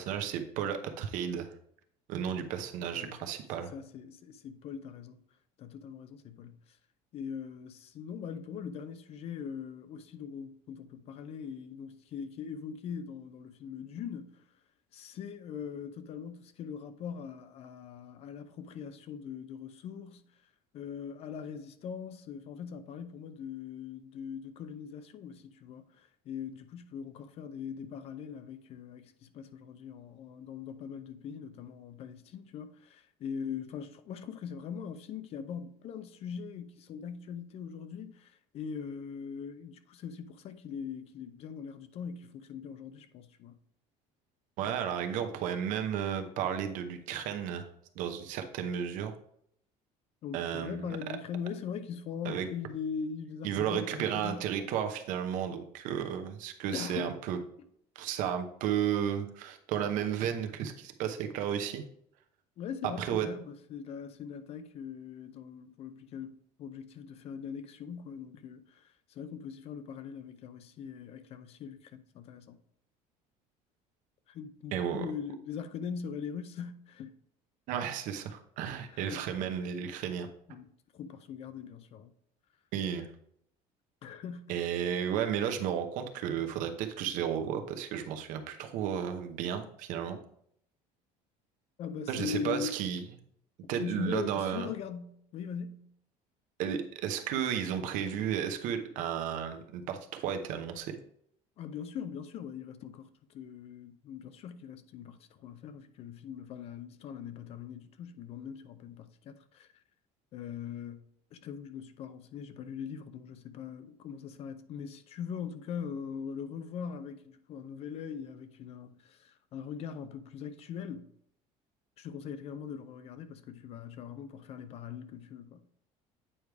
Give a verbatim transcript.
personnage, c'est Paul Atreides, le nom du personnage C'est principal. ça, c'est c'est- c'est Paul, t'as raison. T'as totalement raison, c'est Paul. Et euh, sinon, bah, pour moi, le dernier sujet euh, aussi dont, dont on peut parler et donc, qui est, qui est évoqué dans, dans le film Dune, c'est euh, totalement tout ce qui est le rapport à, à- à l'appropriation de, de ressources, euh, à la résistance. Enfin, en fait, ça va parler pour moi de, de- de colonisation aussi, tu vois. Et euh, du coup, tu peux encore faire des, des parallèles avec, euh, avec ce qui se passe aujourd'hui en- en- dans, dans pas mal de pays, notamment en Palestine, tu vois. Et euh, enfin, je trou- moi, je trouve que c'est vraiment un film qui aborde plein de sujets qui sont d'actualité aujourd'hui. Et euh, du coup, c'est aussi pour ça qu'il est, qu'il est bien dans l'air du temps et qu'il fonctionne bien aujourd'hui, je pense, tu vois. Ouais, à la rigueur, on pourrait même euh, parler de l'Ukraine dans une certaine mesure. On pourrait Euh, parler de l'Ukraine, oui, c'est vrai qu'ils se font, avec, il les, il les Ils veulent harcèlent pas récupérer un mal. territoire finalement, donc euh, est-ce que c'est un peu, c'est un peu dans la même veine que ce qui se passe avec la Russie? Ouais, c'est vrai, Après, c'est ouais, ça. Bah, c'est la- c'est une attaque euh, dans- pour l'obli- pour objectif de faire une annexion, quoi. Donc, euh, c'est vrai qu'on peut aussi faire le parallèle avec la Russie et, avec la Russie et l'Ukraine. C'est intéressant. et Du coup, ouais, euh, les Harkonnen seraient les Russes. ouais, c'est ça. Et le Fremen, les Ukrainiens. Proportion gardée, bien sûr. Oui. Et ouais, mais là, je me rends compte que faudrait peut-être que je les revoie parce que je m'en souviens plus trop euh, bien finalement. Ah bah Je sais pas ce c'est... qui, Si peut-être tu là veux, si tu veux dans, regarder... Oui, vas-y. est-ce que ils ont prévu, est-ce que un- une partie trois a été annoncée? Ah bien sûr, bien sûr, ouais, il reste encore toute... euh, bien sûr qu'il reste une partie trois à faire, vu que le film... Enfin, la- l'histoire là n'est pas terminée du tout. Je me demande même s'il n'y aura pas une partie quatre. Euh, je t'avoue que je ne me suis pas renseigné, j'ai pas lu les livres, donc je sais pas comment ça s'arrête. Mais si tu veux, en tout cas, euh, le revoir avec du coup un nouvel œil et avec une- un, un regard un peu plus actuel, je te conseille clairement de le regarder parce que tu vas, tu vas vraiment pouvoir faire les parallèles que tu veux, quoi.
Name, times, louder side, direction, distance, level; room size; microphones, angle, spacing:
voice 1, 0.0-1.5 2.1-3.7 44.6-47.7 48.0-49.1 50.3-51.0 52.2-52.5 53.4-57.4 58.0-61.8 63.0-63.3 74.7-75.1 77.7-80.3 82.7-83.1 84.5-90.2 92.1-93.0 93.7-94.7 96.6-101.0, right 9 dB, 65° right, 0.9 m, -33 dB
voice 2, 3.7-5.2 5.6-6.6 7.1-14.4 14.9-20.2 20.7-43.6 50.2-54.6 56.7-57.2 62.6-72.6 74.3-77.1 78.9-79.2 80.5-80.7 80.9-82.1 84.0-84.5 84.9-85.1 91.8-92.8 93.6-95.9 101.6-109.7 110.3-111.0 111.3-121.1 122.0-125.6, left 7 dB, 45° left, 0.6 m, -41 dB
8.7 x 4.7 x 3.4 m
cardioid pair, 150°, 14 cm